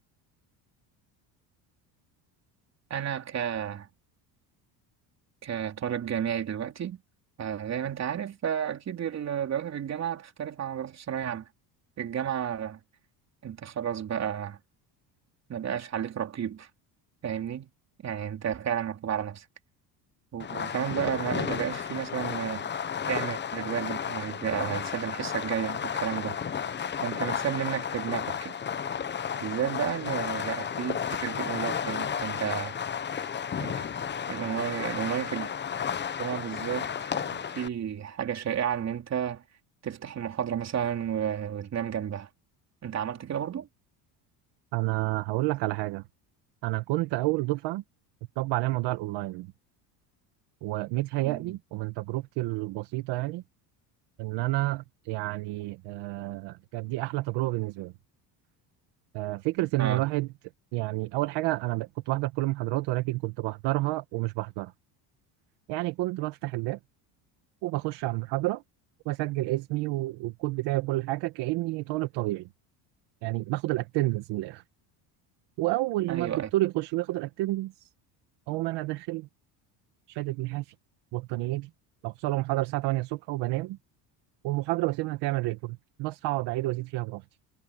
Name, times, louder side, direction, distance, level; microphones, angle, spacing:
voice 1, 2.9-3.9 5.4-7.0 7.4-11.5 12.0-12.8 13.4-14.6 15.5-16.7 17.2-17.7 18.0-19.5 20.3-22.7 23.1-26.4 27.0-28.6 29.4-32.8 33.6-33.8 34.3-35.5 36.2-39.4 39.8-42.3 42.8-43.7 51.2-51.5 59.8-60.0 76.1-76.5, right 9 dB, 40° right, 3.5 m, -32 dB
Fireworks, 20.4-37.7, left 7 dB, 25° left, 1.0 m, -33 dB
voice 2, 44.7-46.0 46.6-47.8 48.4-49.5 50.6-53.4 54.2-57.9 59.1-60.3 60.7-64.7 65.7-66.8 67.6-68.6 69.0-72.5 73.2-74.6 75.6-77.9 78.5-79.3 80.1-80.7 81.1-81.7 82.0-83.8 84.4-87.2, right 19 dB, 75° right, 1.4 m, -30 dB
cardioid pair, 125°, 42 cm